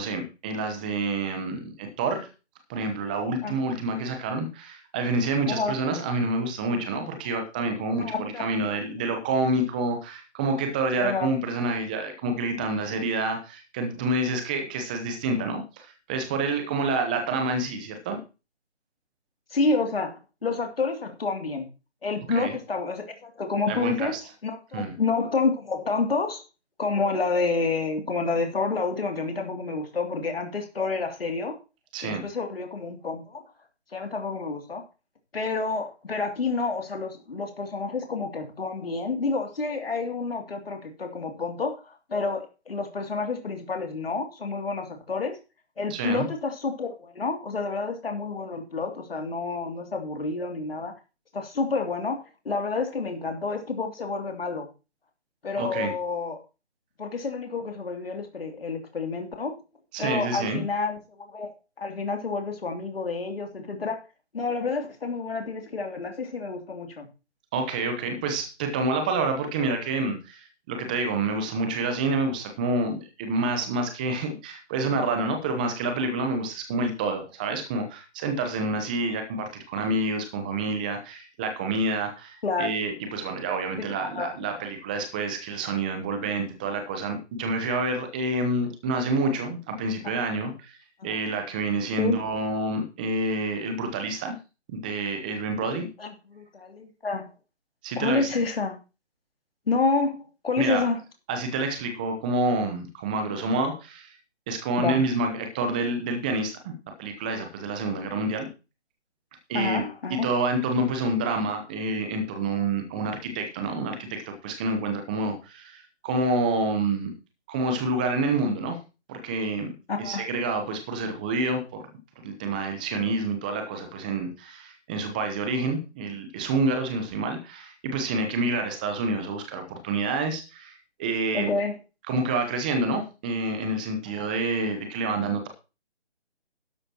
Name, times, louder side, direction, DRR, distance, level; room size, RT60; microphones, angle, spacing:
voice 1, 0.0-2.3 2.7-18.2 22.3-22.5 23.7-24.2 24.7-24.9 31.9-32.2 45.9-46.3 55.6-55.9 59.9-60.6 67.5-90.8 91.0-94.4 94.7-95.9 97.8-98.4 100.6-100.8 101.3-104.1 104.5-106.7 107.0-108.5 109.5-117.1 117.5-118.8 119.1-119.7 120.0-121.9 122.2-131.5 132.1-135.5, right 2 dB, 10° right, 6 dB, 0.8 m, -28 dB
voice 2, 7.9-8.8 11.0-11.3 19.5-21.7 22.0-24.1 24.4-26.4 26.8-31.6 32.0-33.4 33.9-34.8 35.3-45.3 45.8-50.9 51.3-54.7 55.4-56.4 57.0-59.5 60.0-61.5 61.8-64.0 64.3-67.1 82.4-82.7 84.0-84.3 90.2-90.3 91.0-91.2 92.0-92.2 96.0-97.3 98.0-98.8 99.7-101.0 104.8-105.1 109.5-110.3 119.9-120.2 131.3-131.7 134.1-134.3, left 4 dB, 60° left, 3 dB, 2.9 m, -29 dB
12.5 x 11.0 x 2.9 m, 0.30 s
figure-of-eight pair, 155°, 33 cm